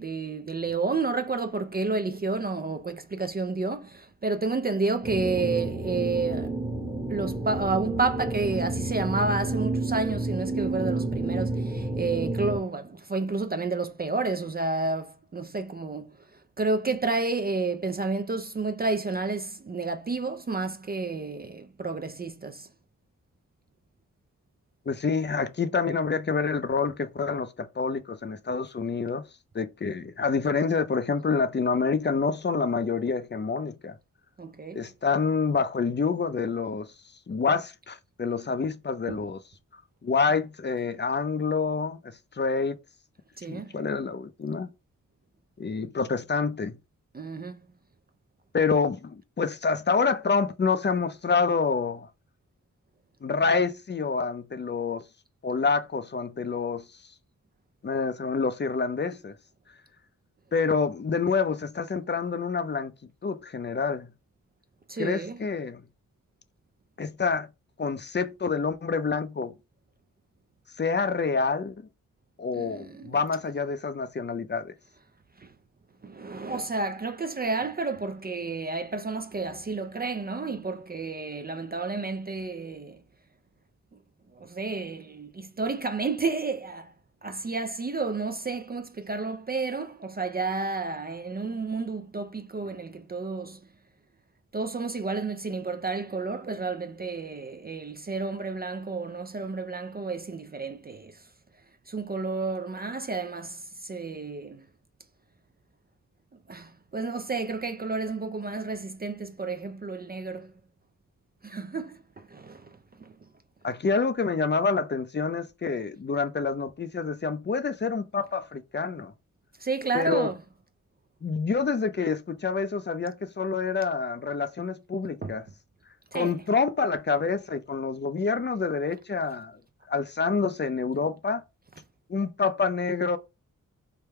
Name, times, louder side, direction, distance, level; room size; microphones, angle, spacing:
voice 1, 0.0-6.6 7.1-16.2 16.6-22.7 34.4-34.8 39.1-39.2 43.4-43.8 47.1-47.7 64.9-65.4 72.5-73.1 75.4-75.5 76.0-83.0 84.3-86.9 87.2-93.6 94.5-101.2 101.9-104.7 106.5-110.5 111.4-112.7 113.0-113.1 119.6-120.4 125.2-125.4 126.1-126.4, right 3 dB, 30° right, 0.4 m, -31 dB
sound 1, 5.0-12.6, right 2 dB, 15° right, 1.0 m, -30 dB
voice 2, 24.9-29.2 29.5-34.0 34.7-36.9 37.3-39.4 39.7-42.8 43.5-44.7 45.6-46.8 48.5-52.1 53.2-55.0 55.4-56.8 57.8-59.3 60.5-62.9 63.2-64.1 65.0-65.8 67.0-67.5 67.8-69.5 70.8-71.8 72.4-74.7 113.6-119.1 119.9-120.3 121.2-125.4 126.1-129.6 129.9-131.4 132.1-133.2, left 5 dB, 35° left, 0.5 m, -27 dB
3.4 x 2.2 x 4.4 m
cardioid pair, 60°, 33 cm